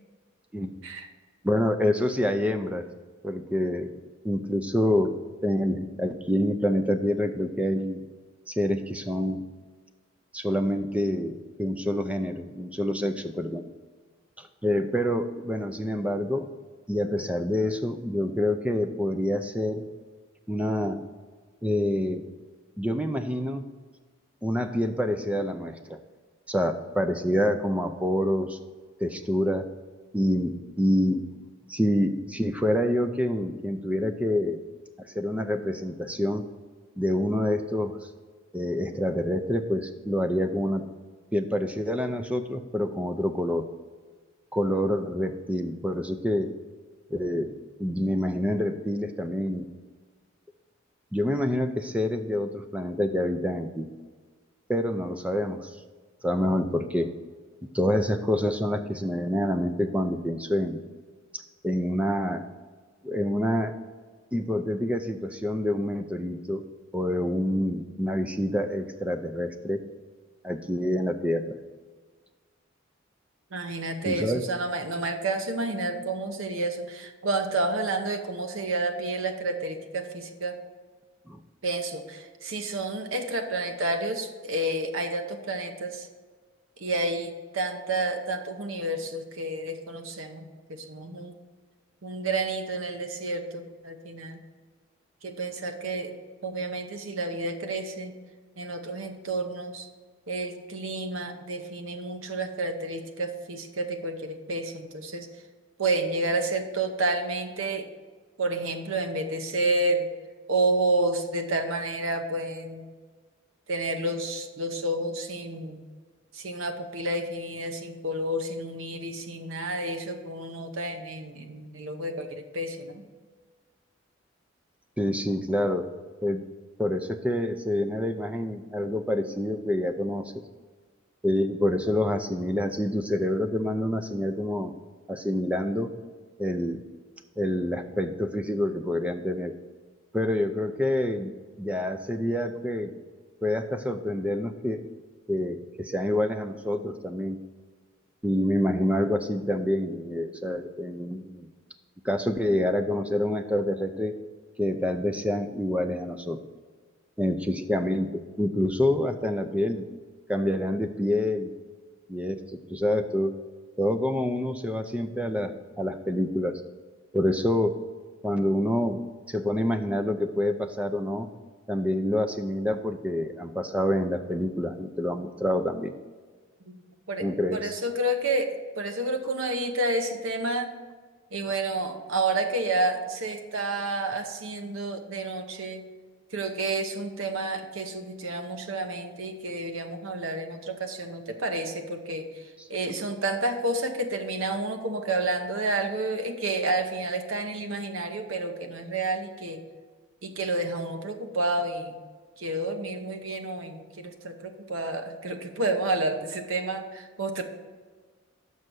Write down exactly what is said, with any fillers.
Mm. Bueno, eso sí hay hembras, porque incluso en el- aquí en el planeta Tierra creo que hay seres que son solamente de un solo género, de un solo sexo, perdón. Eh, pero bueno, sin embargo, y a pesar de eso, yo creo que podría ser una, eh, yo me imagino una piel parecida a la nuestra, o sea, parecida como a poros, textura, y, y si, si fuera yo quien, quien tuviera que hacer una representación de uno de estos eh, extraterrestres, pues lo haría con una piel parecida a la de nosotros, pero con otro color color reptil. Por eso es que eh, me imagino en reptiles también. Yo me imagino que seres de otros planetas ya habitan aquí, pero no lo sabemos. Sabemos el por qué. Y todas esas cosas son las que se me vienen a la mente cuando pienso en, en una, en una hipotética situación de un meteorito o de un- una visita extraterrestre aquí en la Tierra. ¿Tú Imagínate eso, o sabes? sea, no me, no me alcanzo a imaginar cómo sería eso. Cuando estabas hablando de cómo sería la piel, las características físicas, pienso, si son extraplanetarios, eh, hay tantos planetas y hay tanta, tantos universos que desconocemos, que somos un, un granito en el desierto al final, que pensar que obviamente si la vida crece en otros entornos, el clima define mucho las características físicas de cualquier especie, entonces pueden llegar a ser totalmente, por ejemplo, en vez de ser ojos de tal manera, pueden tener los, los ojos sin, sin una pupila definida, sin color, sin un iris, sin nada de eso que uno nota en, en en el ojo de cualquier especie, ¿no? Sí, sí, claro. Eh, por eso es que se viene a la imagen algo parecido que ya conoces, eh, y por eso los asimilas así. Tu cerebro te manda una señal como asimilando el, el aspecto físico que podrían tener. Pero yo creo que ya sería que puede hasta sorprendernos que, que, que sean iguales a nosotros también. Y me imagino algo así también, eh, o sea, en un caso que llegara a conocer a un extraterrestre que tal vez sean iguales a nosotros, eh, físicamente, incluso hasta en la piel, cambiarán de piel y esto, tú sabes, todo, todo como uno se va siempre a, la- a las películas. Por eso, cuando uno se pone a imaginar lo que puede pasar o no, también lo asimila porque han pasado en las películas y te lo han mostrado también. Por, ¿No por eso crees? creo que, por eso creo que uno evita ese tema. Y bueno, ahora que ya se está haciendo de noche, creo que es un tema que sugestiona mucho la mente y que deberíamos hablar en otra ocasión, ¿no te parece? Porque eh, son tantas cosas que termina uno como que hablando de algo eh, que al final está en el imaginario, pero que no es real y que, y que lo deja a uno preocupado y quiero dormir muy bien hoy, no quiero estar preocupada. Creo que podemos hablar de ese tema otro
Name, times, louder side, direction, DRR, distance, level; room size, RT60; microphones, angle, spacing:
voice 1, 1.4-2.8 3.2-3.9 4.2-5.2 5.4-8.0 8.5-9.4 10.3-13.6 14.4-16.5 16.9-19.8 20.5-21.0 21.6-22.2 22.8-23.6 24.4-26.0 26.5-28.6 29.0-29.7 30.1-31.2 31.7-34.6 35.0-36.4 37.0-38.1 38.5-40.8 41.3-43.6 44.5-46.5 47.1-47.5 47.8-49.7 51.1-53.9 54.7-55.7 56.2-57.1 57.7-60.8 61.3-62.4 63.0-63.7 64.3-66.6 66.9-69.8 70.4-71.6 74.0-74.4 81.3-81.4 125.0-125.9 126.2-126.5 126.8-130.3 131.2-134.7 135.1-135.9 136.4-136.8 137.4-139.5 140.1-141.3 141.6-143.0 143.4-144.9 145.3-147.4 148.2-151.5 152.0-154.1 154.6-156.4 157.2-158.1 158.4-159.9 160.3-161.5 162.1-163.3 163.8-166.6 167.1-167.8 168.2-171.3 171.7-175.9 177.2-177.7, left 1 dB, 5° right, 7 dB, 0.4 m, -27 dB
voice 2, 73.5-80.6 81.6-86.1 86.8-91.4 92.0-94.4 95.2-96.1 96.4-98.1 98.6-99.9 100.3-105.3 105.8-107.8 108.4-110.1 110.5-112.9 113.7-115.8 116.3-123.1 176.7-180.7 181.3-185.8 186.3-199.6 200.2-202.0 202.4-207.4, right 2 dB, 85° right, 6 dB, 0.8 m, -30 dB
6.5 x 5.5 x 6.2 m, 1.5 s
head